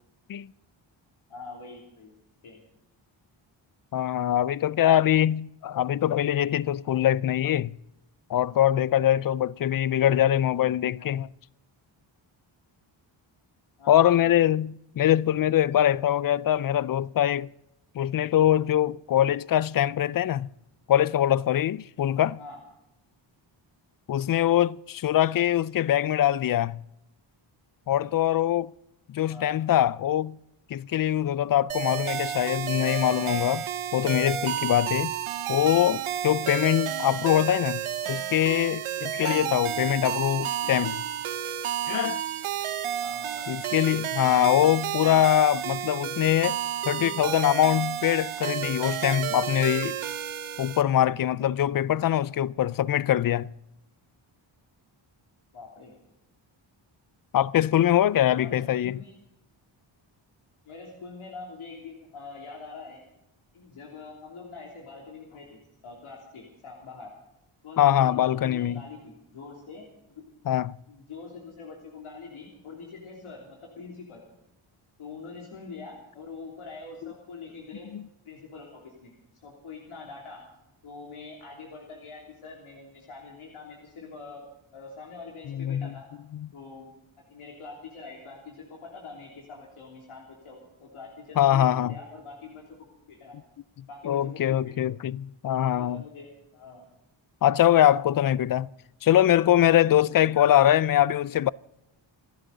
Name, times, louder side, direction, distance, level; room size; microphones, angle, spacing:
voice 1, 1.3-2.1 2.4-2.6 10.0-10.1 13.8-14.4 22.4-22.6 29.3-29.5 40.6-40.9 43.0-43.6 55.5-55.9 58.3-59.2 60.6-63.0 63.5-67.1 67.6-70.3 70.9-74.2 75.0-77.9 78.2-79.1 79.4-80.4 80.8-84.4 84.7-86.0 86.5-86.9 87.3-92.6 93.1-93.3 93.9-94.2 94.5-94.7 95.6-96.8, left 4 dB, 80° left, 3.3 m, -44 dB
voice 2, 3.9-7.7 8.3-11.3 13.9-17.5 18.0-20.5 20.9-22.4 24.1-26.8 27.9-28.7 29.1-30.4 30.7-33.7 33.9-35.1 35.5-37.8 38.1-40.9 41.9-42.2 43.5-46.6 46.8-50.0 50.6-53.5 57.3-59.0 67.8-68.8 70.5-70.8 77.0-77.1 77.9-78.0 85.5-85.9 86.3-86.5 91.4-91.9 94.1-96.0 97.4-98.7 99.0-101.5, left 11 dB, 45° left, 0.4 m, -23 dB
sound 1, 31.7-50.8, right 10 dB, 85° right, 1.0 m, -31 dB
28.0 x 11.5 x 4.0 m
wide cardioid pair, 100°, 49 cm